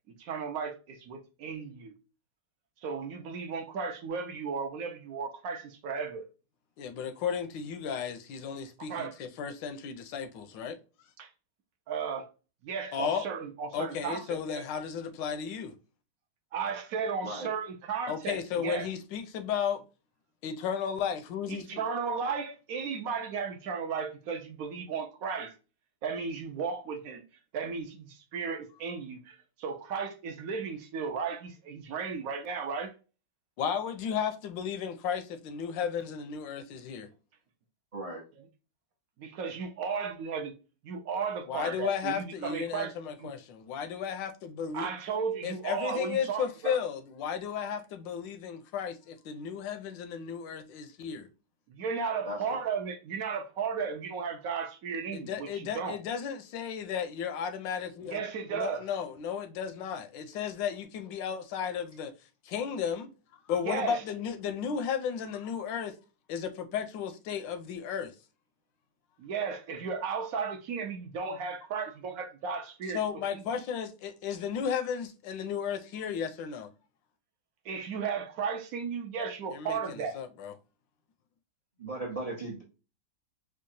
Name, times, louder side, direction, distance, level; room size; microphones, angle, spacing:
voice 1, 0.2-1.9 2.8-6.2 8.8-9.2 11.2-11.3 11.9-12.3 12.6-14.6 16.5-18.9 21.5-25.5 26.0-27.2 27.5-32.9 38.4-38.5 39.2-40.5 40.8-42.9 43.2-43.3 44.7-46.8 51.7-56.0 58.1-58.8 63.6-64.0 69.2-73.4 77.6-80.2, right 5 dB, 65° right, 0.9 m, -35 dB
voice 2, 6.8-10.8 12.9-13.2 13.7-15.7 18.1-19.8 20.4-21.8 33.6-37.1 41.5-44.9 45.4-51.3 55.1-58.2 58.5-62.1 62.4-63.1 63.5-65.9 66.3-68.1 72.9-76.7 79.5-80.5, left 7 dB, 80° left, 1.3 m, -34 dB
voice 3, 37.9-38.2 52.2-52.4 81.8-82.6, right 1 dB, 45° right, 0.4 m, -36 dB
4.6 x 2.3 x 2.6 m
omnidirectional pair, 2.1 m